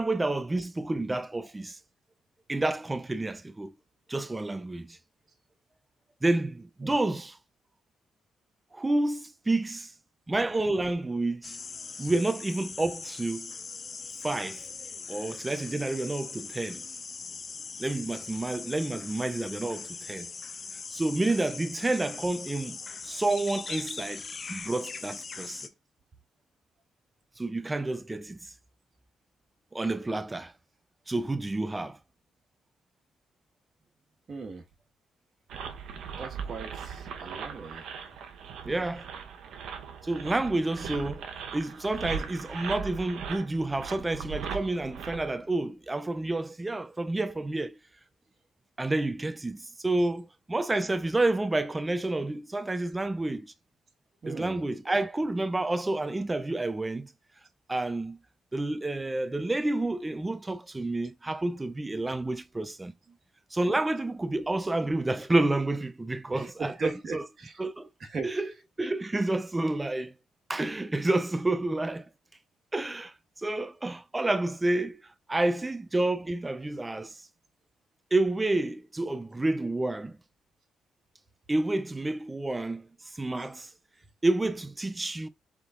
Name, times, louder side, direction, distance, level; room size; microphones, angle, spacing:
voice 1, 0.0-1.8 2.5-3.7 4.1-5.0 6.2-7.4 8.7-9.9 10.3-11.6 12.0-13.5 14.2-14.6 15.1-16.8 17.8-20.3 20.9-22.8 23.0-24.2 24.5-25.7 27.4-28.4 29.7-30.5 31.1-32.0 38.6-39.1 40.0-41.2 41.5-47.8 48.8-53.5 54.3-57.1 57.7-58.2 58.5-62.9 63.5-67.2 67.6-67.9 68.2-68.5 68.8-70.1 70.5-72.1 72.7-73.1 73.4-75.0 75.3-77.2 78.1-80.2 81.5-83.7 84.2-85.3, right 2 dB, 15° right, 0.5 m, -29 dB
sound 1, 11.4-25.7, left 4 dB, 35° left, 0.6 m, -41 dB
voice 2, 34.3-34.6 36.2-37.8 54.2-54.6 66.3-67.5 68.0-68.3, right 4 dB, 45° right, 1.6 m, -37 dB
sound 2, 35.5-45.4, right 7 dB, 75° right, 0.9 m, -39 dB
3.9 x 3.6 x 3.8 m
cardioid pair, 90°, 0 cm